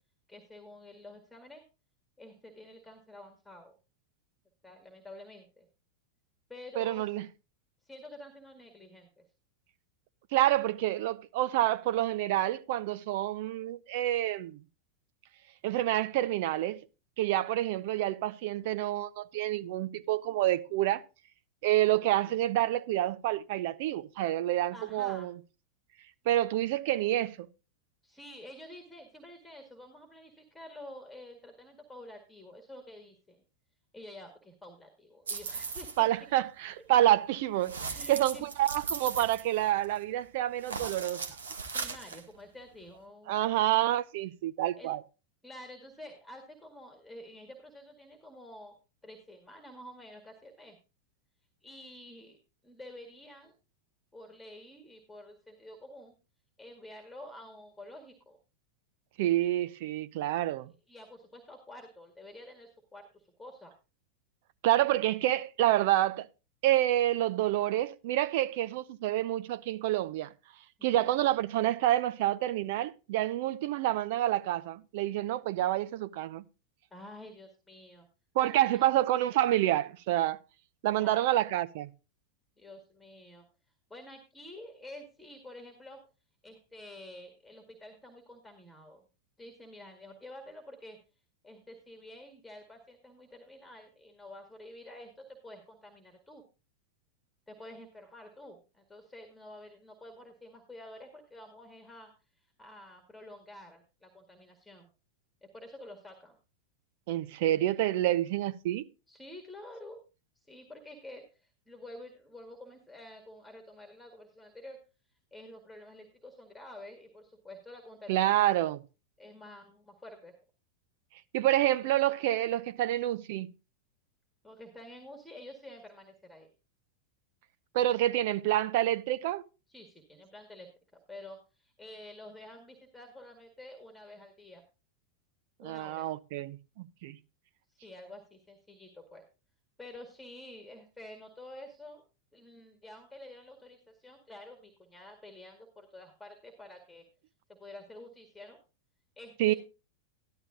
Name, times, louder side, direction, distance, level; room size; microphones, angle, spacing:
voice 1, 0.3-1.6 2.2-3.7 4.6-5.7 6.5-7.1 7.8-9.2 24.7-25.3 28.0-33.4 33.9-36.3 37.9-38.5 41.7-43.4 44.8-44.9 45.4-50.8 51.6-52.4 52.6-53.5 54.1-56.2 56.6-58.4 60.9-63.7 70.8-71.1 76.9-78.1 78.4-79.0 81.0-81.3 82.6-83.4 83.9-86.0 86.4-89.0 89.4-91.0 91.4-96.4 97.5-104.9 105.4-106.4 109.1-110.0 110.4-114.8 115.3-118.5 119.2-120.3 124.4-126.5 129.7-130.7 131.1-134.6 135.6-136.1 137.7-139.2 139.8-142.0 142.3-147.0 147.5-148.6 149.2-149.6, left 1 dB, 5° left, 1.9 m, -49 dB
voice 2, 6.8-7.2 10.3-14.6 15.6-16.8 17.2-21.0 21.6-25.4 26.3-27.5 36.0-41.2 43.3-45.0 59.2-60.7 64.6-66.3 66.6-70.3 70.8-76.4 78.3-80.4 80.8-81.9 107.1-108.9 118.1-118.8 121.3-123.5 127.7-129.4 135.6-137.2 149.4-149.5, right 14 dB, 50° right, 0.6 m, -28 dB
sound 1, 35.3-36.0 37.6-40.0 40.6-42.2, right 5 dB, 70° right, 1.2 m, -38 dB
13.5 x 12.0 x 2.5 m
figure-of-eight pair, 90°, 0 cm